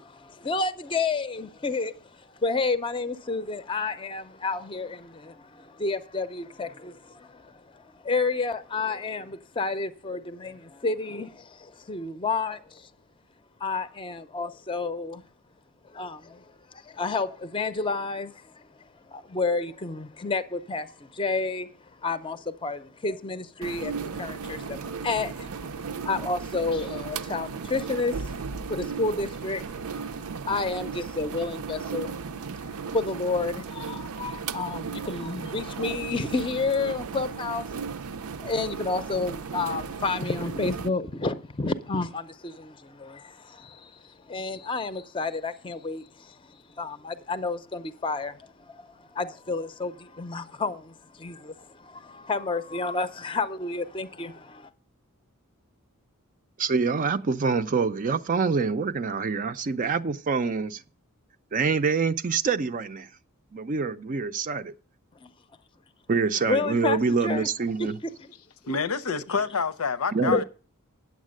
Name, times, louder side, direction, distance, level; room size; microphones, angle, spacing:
voice 1, 0.0-12.9 13.6-15.2 15.9-16.4 16.7-18.6 19.1-21.7 22.0-37.7 38.4-46.4 46.8-54.7 65.2-65.3 66.5-67.0 67.2-67.5 70.3-70.4, left 3 dB, 25° left, 0.5 m, -31 dB
sound 1, 23.6-40.9, right 5 dB, 90° right, 0.5 m, -36 dB
voice 2, 56.6-60.8 61.5-63.1 63.5-64.7 66.1-68.0 70.1-70.4, right 5 dB, 40° right, 0.4 m, -26 dB
voice 3, 68.7-70.4, left 5 dB, 85° left, 0.7 m, -27 dB
9.6 x 7.3 x 6.3 m
head